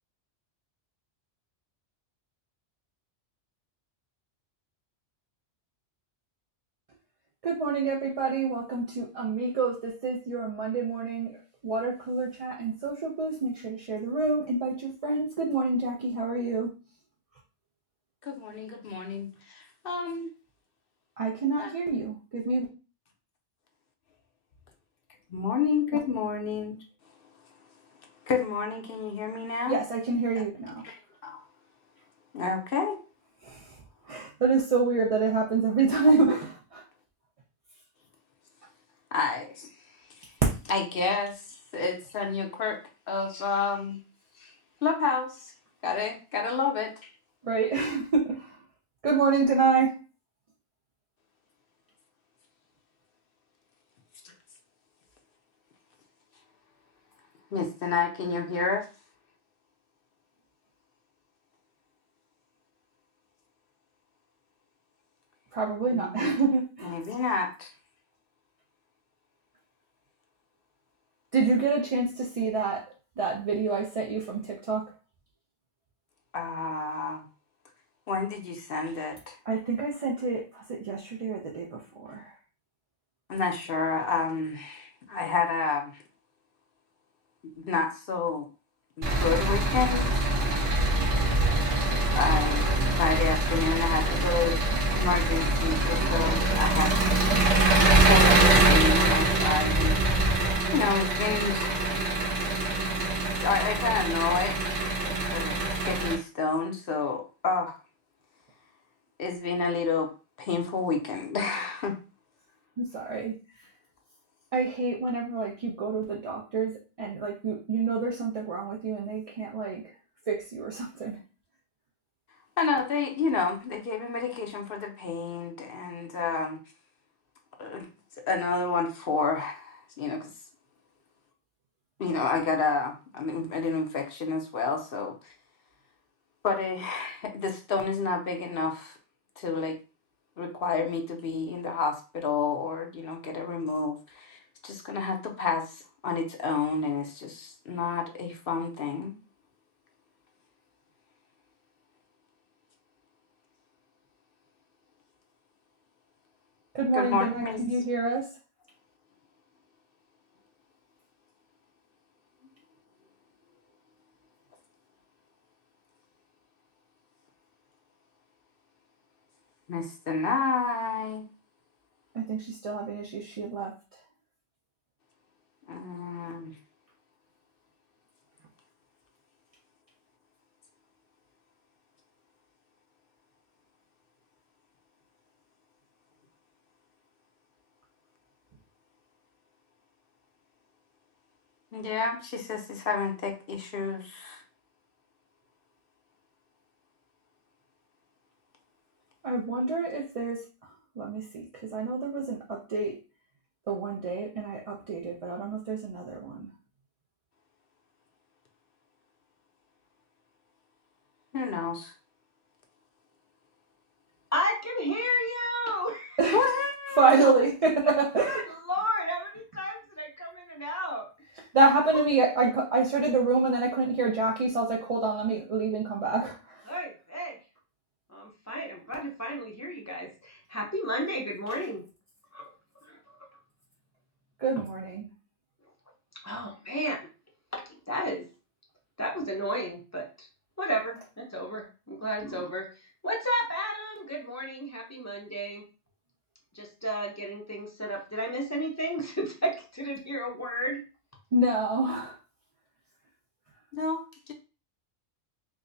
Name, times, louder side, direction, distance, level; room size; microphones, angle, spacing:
voice 1, 7.4-11.3 11.6-16.7 21.2-22.6 29.7-30.8 33.4-33.7 34.1-36.8 47.4-48.6 49.0-49.9 65.5-67.0 71.3-74.9 79.5-82.3 112.8-113.3 114.5-119.8 120.3-121.2 156.7-158.3 172.1-173.7 199.2-200.4 201.0-203.0 203.7-206.5 216.2-216.4 217.0-218.4 221.5-226.7 234.4-235.1 251.3-252.1, right 3 dB, 50° right, 0.4 m, -27 dB
voice 2, 18.2-20.3 21.6-21.7 25.3-26.8 28.3-29.8 30.8-31.4 32.3-33.0 39.1-39.7 40.7-42.8 43.1-44.0 44.4-44.5 44.8-45.5 45.8-46.9 57.5-58.9 65.9-66.3 66.8-67.7 76.3-77.3 78.1-79.4 83.3-86.0 87.4-88.5 89.0-90.2 92.1-94.6 94.9-97.2 97.9-101.9 103.4-107.8 109.2-110.1 110.4-112.0 122.6-126.6 127.6-127.9 128.3-130.3 132.0-135.3 136.4-139.0 139.4-139.7 140.4-149.2 156.9-157.6 169.7-171.3 175.7-176.5 191.7-194.4 211.3-211.9 216.3-217.3 253.7-254.3, left 5 dB, 60° left, 0.7 m, -29 dB
Engine, 89.0-106.1, right 2 dB, 80° right, 1.1 m, -24 dB
voice 3, 214.3-216.2 218.2-221.3 221.9-222.0 226.7-227.4 228.1-231.8 232.3-232.5 232.9-233.3 236.2-237.1 237.5-238.3 239.0-240.3 240.6-242.7 243.0-245.6 246.5-250.8, equal, 20° left, 0.5 m, -32 dB
4.7 x 2.0 x 2.6 m
omnidirectional pair, 1.2 m